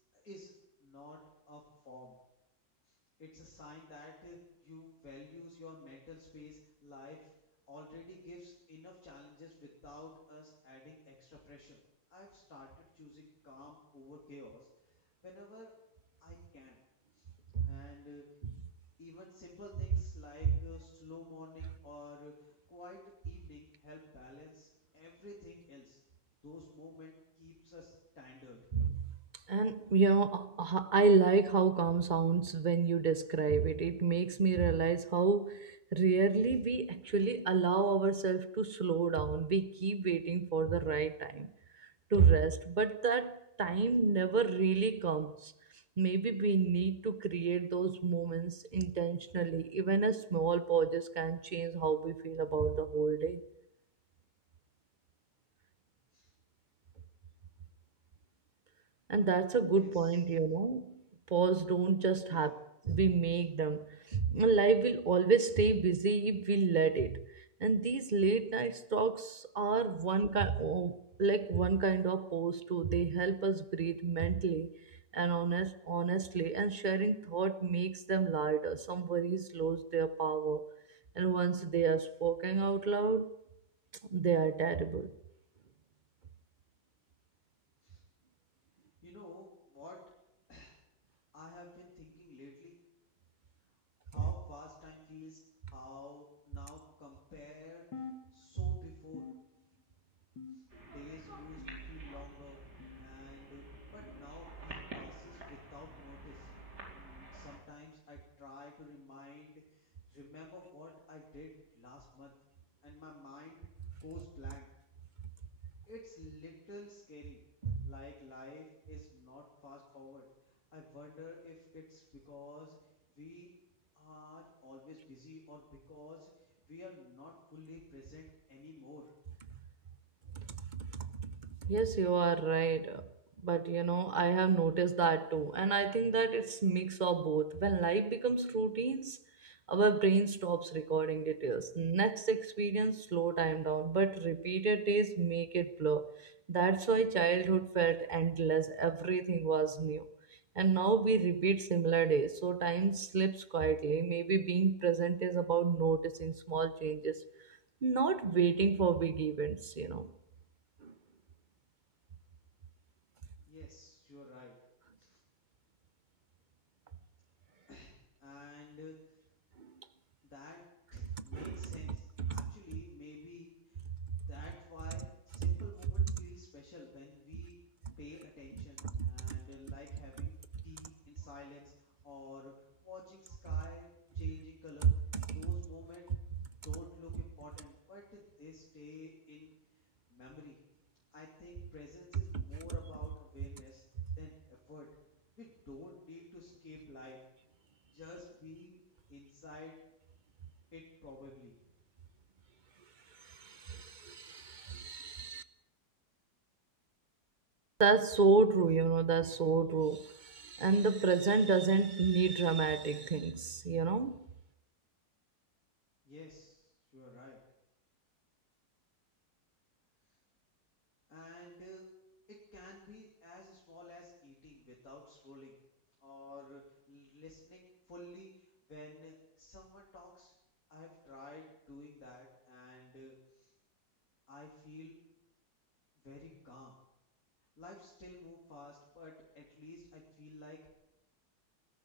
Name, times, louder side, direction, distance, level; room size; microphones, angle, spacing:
voice 1, 0.1-0.5 0.8-1.2 1.5-2.2 2.8-7.4 7.7-11.8 12.1-15.7 16.2-16.8 17.1-17.3 17.7-18.3 19.0-24.7 24.9-26.0 26.4-28.6 56.1-56.3 59.7-60.2 62.3-62.5 87.8-88.0 89.0-90.0 90.5-90.8 91.3-92.8 94.1-95.4 95.7-99.3 100.5-102.6 103.0-103.6 103.9-106.5 106.9-112.3 112.8-113.6 114.0-114.7 115.9-117.4 117.8-122.8 123.1-123.5 124.0-129.1 163.5-164.5 165.0-165.2 167.7-169.2 170.2-170.6 170.9-173.9 174.3-177.6 178.0-180.3 180.6-183.9 184.1-184.9 185.3-186.1 186.6-189.5 190.1-190.6 191.1-193.8 194.2-194.9 195.4-197.2 197.9-198.8 199.1-199.8 200.7-201.5 216.0-217.4 220.1-220.2 221.1-221.9 222.3-225.5 226.0-230.3 230.7-233.5 234.3-234.9 236.0-236.7 237.6-240.7, left 2 dB, 50° left, 3.9 m, -52 dB
voice 2, 29.5-41.5 42.1-45.5 46.0-53.4 59.1-60.9 61.3-62.5 62.9-74.7 75.1-80.6 81.2-83.3 84.1-85.1 117.6-117.9 130.3-130.9 131.2-131.3 131.6-133.1 133.4-139.2 139.4-150.1 150.6-157.2 157.8-160.1 160.8-160.9 169.6-169.7 171.3-171.5 172.3-172.4 178.9-179.4 192.3-192.4 203.3-205.4 207.8-214.3, right 5 dB, 45° right, 0.6 m, -30 dB
sound 1, 97.9-98.8 99.1-99.9 100.4-101.0 101.6-102.2 102.8-103.2 104.0-104.3 105.2-105.5 106.5-106.7 107.7-107.9 108.9-109.1 110.1-110.3 111.3-111.4 112.6-112.7, left 4 dB, 75° left, 2.4 m, -50 dB
sound 2, 100.7-107.6, right 2 dB, 65° right, 5.4 m, -50 dB
20.0 x 13.5 x 9.6 m
omnidirectional pair, 1.9 m